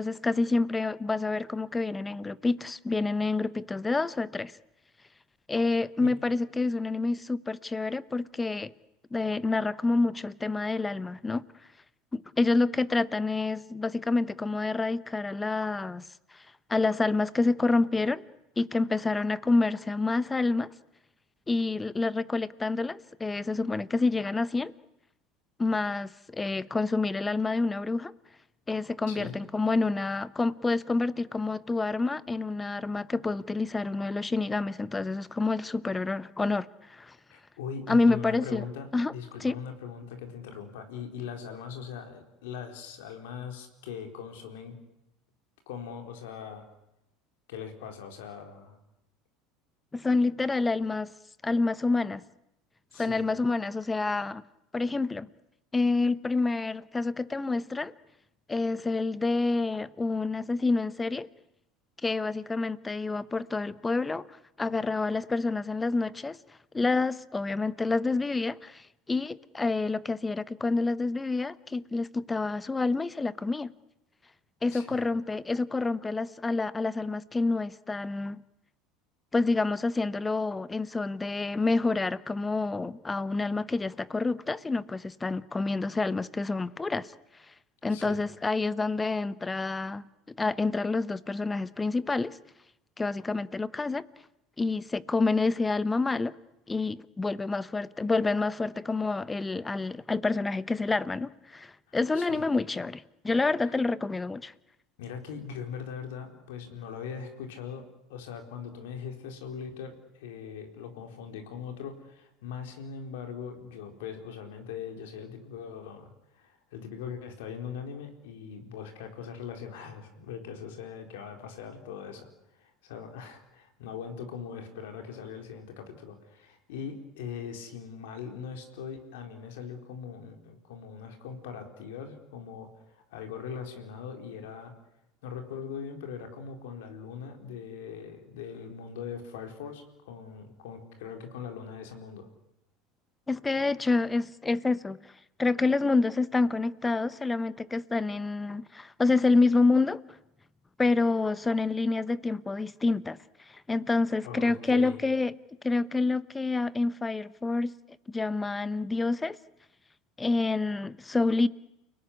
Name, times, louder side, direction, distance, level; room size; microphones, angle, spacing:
voice 1, 0.0-4.5 5.5-8.7 9.1-11.4 12.1-16.0 16.7-18.2 18.6-20.7 21.5-24.7 25.6-28.1 28.7-37.1 37.9-38.6 38.9-39.1 39.4-39.5 49.9-51.1 51.4-52.2 53.0-54.4 54.7-55.3 55.7-57.9 58.5-61.3 62.0-64.3 64.6-66.4 66.7-68.8 69.1-73.7 74.6-78.4 79.3-87.1 87.8-90.0 90.4-92.4 93.0-94.1 94.6-96.3 96.7-104.5 143.3-145.1 145.4-150.0 150.8-153.2 153.7-155.3 155.6-157.7 158.1-159.4 160.2-161.5, left 3 dB, 15° left, 1.0 m, -28 dB
voice 2, 29.1-29.4 37.3-44.8 45.7-46.6 47.5-48.8 52.9-53.3 74.7-75.0 87.9-88.2 102.1-102.4 105.0-107.8 108.1-116.1 116.3-122.3 122.5-134.7 135.2-142.3 154.2-155.0, left 7 dB, 75° left, 4.3 m, -41 dB
29.5 x 18.5 x 9.9 m
hypercardioid pair, 85°, 0 cm